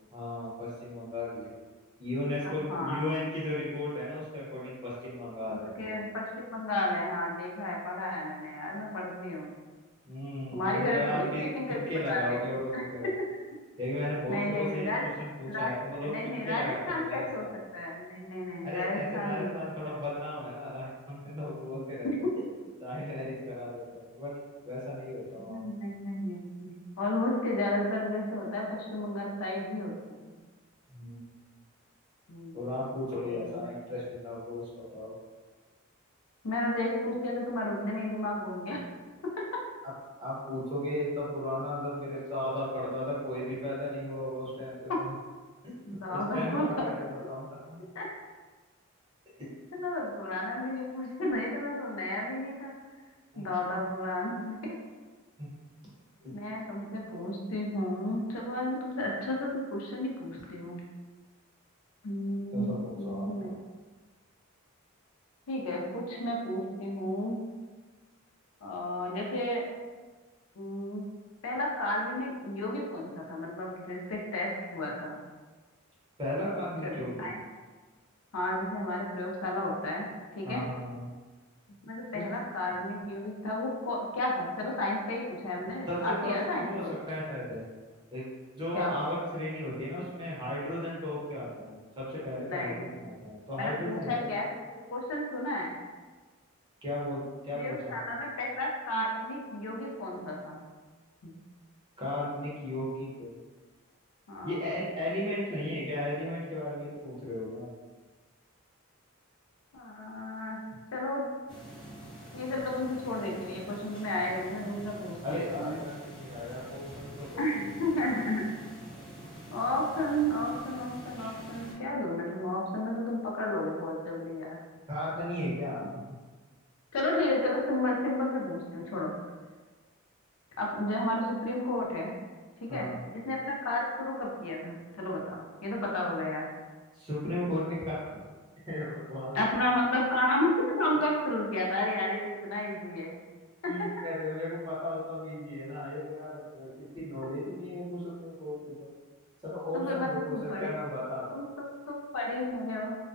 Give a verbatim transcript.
हाँ, पश्चिम बंगाल ही है। यूनेस्को हाँ। यूएन की जो रिपोर्ट है ना उसके अकॉर्डिंग पश्चिम बंगाल है उसके वो। पश्चिम बंगाल है, हाँ देखा है, पढ़ा है मैंने यार, मैं पढ़ती हूँ। हम्म तुम्हारी मुझे तरह लगा थोड़ी आपकी चीटिंग करके तुक्के बता रही लगाओगे और तो फिर, हूँ। क्योंकि मैंने बहुत नहीं लोगों नहीं, से ये राज, क्वेश्चन पूछा राज, है तो मुझे वो नहीं नहीं, तुक्के लगाते राजस्थान थे। कैसे हो सकता है, नहीं नहीं नहीं, अरे ऐसे राजस्थान नहीं हो राजस्थान थोड़ा सकता। बदनाम है ना, राजस्थान में लोग बोलते रहते हैं साहिल है इसका राजस्थान, बट वैसा नहीं होता वहाँ पे। नहीं नहीं, ऑलमोस्ट के ज्यादातर वैसे होता है, पश्चिम बंगाल साइड ही होता है। हम्म, और आप हम्म, पूछो कोई ऐसा नहीं। इंटरेस्टिंग आप रोज बताओ। मैंने तो एक पूछ लिया तो तुम्हारा उस दिन ही दिमाग घूम गया। आप आप पूछोगे इतना पुराना, जब मेरे दादा पढ़ता था, कोई भी पैदा नहीं हुआ होगा उस टाइम पे तो उस दादा टाइम का कैसे बताऊंगा। इतना तो पुराना भी नहीं पूछना था, इतना तो नया भी नहीं था। दादा पुराना। मैं तुमसे पूछती हूँ, चलो आज मैं तुमसे अच्छा सा कोई क्वेश्चन ही पूछती हूँ। चलो पूछो आप हम्म, तो। ठीक है, कुछ मैं पूछती हूँ। अ, जैसे हम्म, पहला कार्बनिक यौगिक कौन सा था, मतलब जिससे टेस्ट हुआ था। पहला कार्बनिक जैसे यौगिक। साइंस, हाँ जैसे हमारे प्रयोगशाला होता है, ठीक हाँ है, हाँ हाँ। उसमें जो पहला उस कार्बनिक यौगिक था वो कौ- क्या था, चलो साइंस का ही पूछा है हमने, सबसे आती है ना फर्स्ट वो साइंस हो तो। सकता है शायद, एक जो क्या। आवक श्रेणी होती है ना उसमें हाइड्रोजन टॉप पे आता है, सबसे पहले तो नहीं, हाइड्रोजन आता है, तो मैंने हाइड्रोजन पूछा होगा। क्या है, क्वेश्चन सुना है। क्या बोल क्या पूछा। प्रयोगशाला में पहला कार्बनिक यौगिक कौन सा था। कार्बनिक यौगिक, ये हाँ। एलिमेंट नहीं है क्या, एलिमेंट के बारे में तो पूछ रहे हो क्या। आ, चलो, ये सब तो तुमसे छोड़ देती हूँ, ये क्वेश्चन तुम्हें आएगा नहीं, मैं दूसरा पूछती हूँ अरे तुमसे। आएगा क्यों नहीं आएगा, ऑप्शन तो दो। ऑप्शन ऑप्शन ऑप्शन ऑप्शन क्या दोगे तुम, ऑप्शन में तो तुम पकड़ लोगे बहुत जल्दी यार। कार्बन ही है क्या। चलो ठीक है, चलो सिंपल सिंपल से पूछती हूँ, छोड़ो। अब जो हमारा सुप्रीम कोर्ट है, ठीक है, हाँ, इसने अपना कार्य शुरू कब किया था, चलो बताओ, ये तो पता होगा यार। सुप्रीम कोर्ट ने कहा हे भगवान। अपना मतलब काम काम कब शुरू किया था, अरे यार ये तो इतना इजी है। इजी कैसे हो, मेरे को पता होता तो इजी है ना ये तो यार, इतनी नॉलेज ही नहीं है मेरे को सुप्रीम कोर्ट की तो। चलो तो फिर ऑप्शन बस दो, हो तुम सकता है पढ़े, मैं बता तुम दूं। तुम तुम पढ़े ही होंगे।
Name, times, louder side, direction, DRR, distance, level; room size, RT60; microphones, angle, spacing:
voice 1, 0.1-1.5 2.0-5.9 10.0-13.1 13.8-14.9 15.2-17.6 18.6-22.1 22.8-24.3 24.6-25.6 30.9-31.3 32.5-35.1 40.2-45.1 45.6-47.8 49.4-49.5 53.3-53.5 55.4-55.5 56.2-56.3 62.5-63.6 76.2-77.3 80.4-81.1 82.1-82.2 85.9-87.6 88.1-88.2 88.5-94.3 96.8-98.2 102.0-103.3 104.4-107.7 115.2-117.5 124.9-125.8 132.7-133.0 136.9-138.2 138.7-139.4 143.6-148.9 149.4-151.4, left 1 dB, 25° right, -7 dB, 0.8 m, -35 dB
voice 2, 2.4-3.1 5.5-6.3 6.5-9.5 10.5-11.8 12.1-12.4 12.7-12.8 14.3-15.1 15.5-15.7 16.0-17.4 17.7-19.5 22.0-22.2 25.5-26.7 27.0-30.3 32.3-32.6 33.2-33.6 36.4-38.8 44.9-45.0 45.8-46.7 47.9-48.1 49.7-52.7 53.4-54.7 56.3-60.8 62.0-63.6 65.5-67.4 68.6-69.6 70.6-71.1 71.4-75.2 76.8-77.3 78.3-80.1 80.4-80.6 81.9-86.9 88.7-89.0 92.5-92.9 93.6-94.7 94.9-95.8 97.5-100.6 101.2-101.3 104.3-104.7 109.7-110.6 110.9-111.3 112.3-115.8 117.4-118.4 119.5-124.6 126.9-129.1 130.6-132.1 132.6-132.9 133.1-136.5 139.3-143.1 143.6-143.9 149.7-150.7 151.3-152.9, left 1 dB, 85° left, -2 dB, 0.5 m, -32 dB
sound 1, 111.5-121.7, right 1 dB, 25° left, 0.7 m, -46 dB
2.3 x 2.1 x 2.5 m, 1.3 s
head